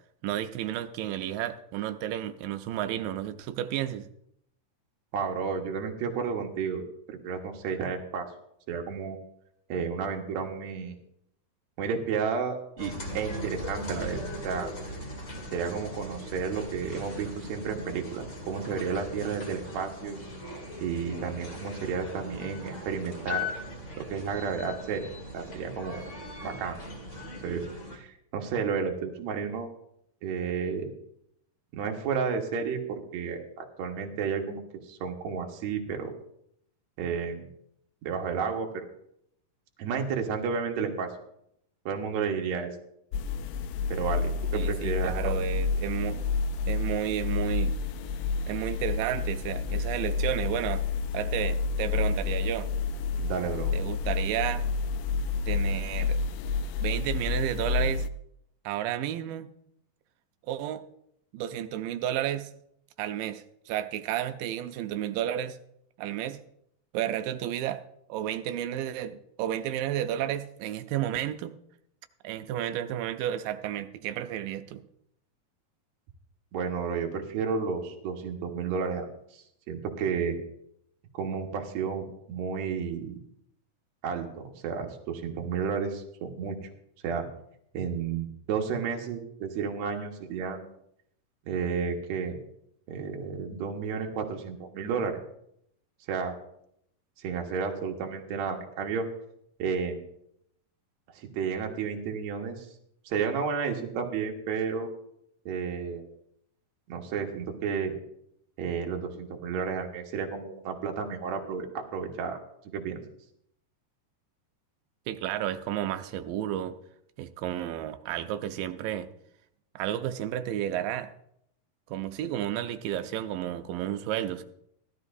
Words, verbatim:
No discrimino a quien elija un hotel en, en un submarino, no sé tú qué pienses. Ah, bro, yo también estoy de acuerdo contigo. Prefiero, no sé, ir al espacio. Sería como eh, una aventura muy, muy despiadada y, e interesante a la vez. O sea, sería como conocer lo que hemos visto siempre en películas, cómo se vería la Tierra desde el espacio y también cómo sería también experimentar lo que es la gravedad cero. O sea, sería como bacán. Entonces, no sé, lo del hotel submarino eh, no es fuera de serie porque actualmente hay algunos que son como así, pero eh, debajo del agua, pero es más interesante obviamente el espacio. Todo el mundo le diría eso. Pero vale, ¿tú qué Sí, sí, prefieres hasta claro, ahora? es, es muy, es muy, es muy, es muy interesante esa- esas elecciones. Bueno, ahora te, te preguntaría yo, Dale, bro. ¿te gustaría tener veinte millones de dólares ahora mismo o doscientos mil dólares al mes? O sea, que cada vez te lleguen doscientos mil dólares al mes por el resto de tu vida o veinte millones de, o veinte millones de dólares en este momento, en este momento, en este momento exactamente. ¿Qué preferirías tú? Bueno, bro, yo prefiero los doscientos mil dólares al mes. Siento que es como un pasión muy alto. O sea, doscientos mil dólares son mucho. O sea, en doce meses, es decir, en un año, serían eh, que eh, dos millones cuatrocientos mil dólares. O sea, sin hacer absolutamente nada. En cambio, eh, si te llegan a ti veinte millones, sería una buena decisión también, pero eh, no sé, siento que eh, los doscientos mil dólares al mes sería como una plata mejor aprove- aprovechada. ¿Tú qué piensas? Sí, claro, es como más seguro, es como algo que siempre, algo que siempre te llegará, como sí, como una liquidación, como, como un sueldo.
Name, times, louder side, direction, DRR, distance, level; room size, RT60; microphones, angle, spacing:
voice 1, 0.2-4.1 44.5-46.3 46.7-47.7 48.5-50.8 51.1-52.7 53.7-54.6 55.5-56.2 56.8-58.1 58.7-59.5 60.5-60.8 61.3-62.5 63.0-65.6 66.0-66.4 66.9-67.8 68.1-71.6 72.2-74.8 115.1-116.8 117.2-119.1 119.8-121.1 121.9-124.4, right 11 dB, 90° right, 9 dB, 2.3 m, -32 dB
voice 2, 5.1-8.3 8.7-9.2 9.7-11.0 11.8-14.2 14.4-14.7 15.5-20.2 20.8-23.5 24.0-25.1 25.3-26.0 26.4-26.8 27.4-27.7 27.9-28.1 28.3-29.7 30.2-30.9 31.7-36.1 37.0-37.5 38.0-38.9 39.8-41.1 41.9-42.7 43.9-45.1 53.2-53.7 76.5-80.4 81.1-83.2 84.0-86.6 87.0-87.3 87.7-90.7 91.5-92.4 92.9-95.2 96.1-96.4 97.2-99.1 99.6-100.0 101.2-102.7 103.1-104.9 105.5-106.0 106.9-107.9 108.6-112.4 112.7-113.0, right 6 dB, 60° right, 2 dB, 2.2 m, -32 dB
sound 1, 12.8-28.0, left 1 dB, 35° left, 1.5 m, -39 dB
sound 2, 43.1-58.1, left 4 dB, 80° left, 2.2 m, -29 dB
17.0 x 12.5 x 2.6 m, 0.73 s
omnidirectional pair, 3.9 m